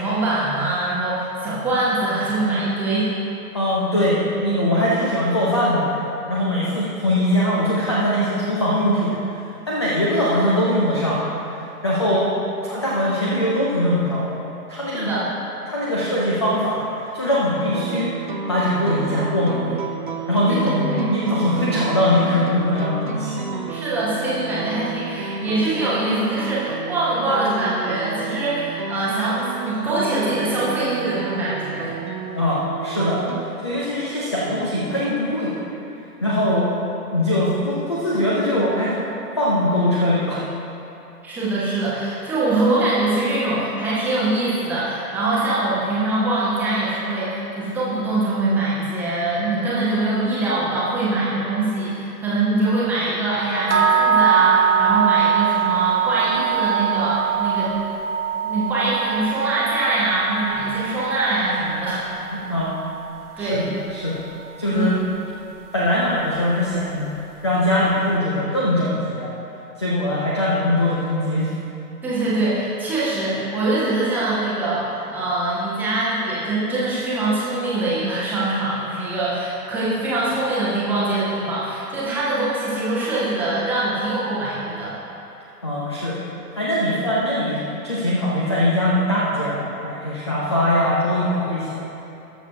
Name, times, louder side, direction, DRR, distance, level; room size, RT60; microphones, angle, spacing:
voice 1, 0.0-3.1 14.9-15.2 20.5-21.1 23.7-32.3 41.2-57.8 58.4-62.0 62.4-62.5 63.4-63.7 64.7-64.9 72.0-85.0, right 2 dB, 5° right, -8 dB, 0.9 m, -23 dB
voice 2, 3.5-5.9 6.3-9.2 9.7-11.2 11.8-12.3 12.7-14.3 14.7-15.1 15.7-18.1 18.5-19.8 20.3-23.4 32.3-33.2 33.6-35.5 36.2-36.7 37.1-39.0 39.3-40.4 62.5-62.8 63.3-63.6 63.9-64.2 64.6-65.0 65.7-67.1 67.4-69.3 69.8-71.5 85.6-86.2 86.5-91.8, left 1 dB, 20° left, -6 dB, 0.5 m, -21 dB
sound 1, 17.7-33.4, right 5 dB, 30° right, 0.5 m, -31 dB
sound 2, 53.7-63.8, right 8 dB, 50° right, 1.0 m, -22 dB
19.0 x 6.4 x 2.7 m, 3.0 s
figure-of-eight pair, 135°, 47 cm